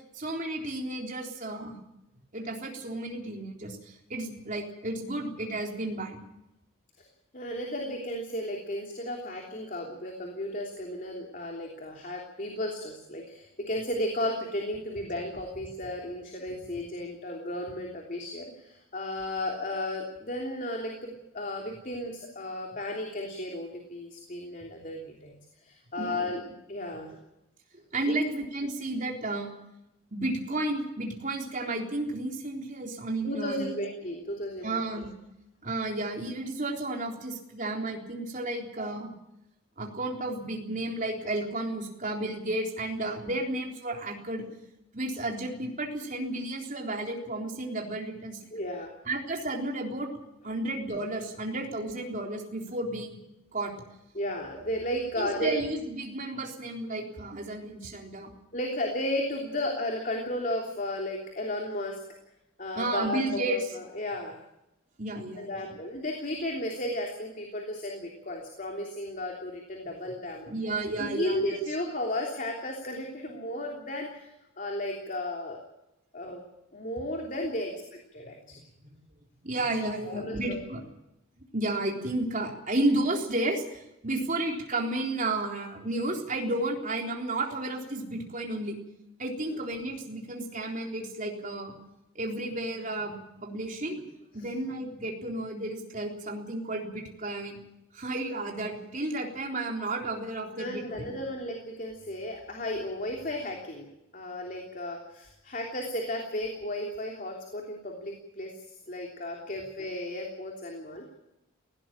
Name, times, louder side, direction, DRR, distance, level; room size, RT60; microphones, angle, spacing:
voice 1, 0.1-1.8 2.3-6.2 26.0-26.3 27.1-27.2 27.7-29.5 30.1-33.7 34.6-35.1 35.6-39.1 39.8-44.5 44.9-48.4 49.1-50.1 50.4-53.2 53.5-53.7 55.2-58.3 59.5-59.6 62.8-63.6 65.0-65.5 70.5-71.6 77.3-77.5 78.5-78.6 78.8-79.0 79.4-80.8 81.5-88.8 89.2-91.7 92.2-93.2 93.4-94.0 94.3-97.6 97.9-101.2, right 2 dB, 40° right, 0 dB, 3.7 m, -32 dB
voice 2, 7.3-25.4 25.6-26.4 26.7-27.1 28.1-28.2 33.2-34.8 48.5-48.9 50.5-50.6 54.1-55.5 58.5-62.0 62.6-64.3 65.4-70.5 71.0-75.6 76.1-76.4 76.7-77.7 78.1-78.5 80.0-80.6 100.6-103.9 104.1-111.1, left 1 dB, 40° left, 1 dB, 3.2 m, -34 dB
19.0 x 17.0 x 8.9 m, 0.88 s
head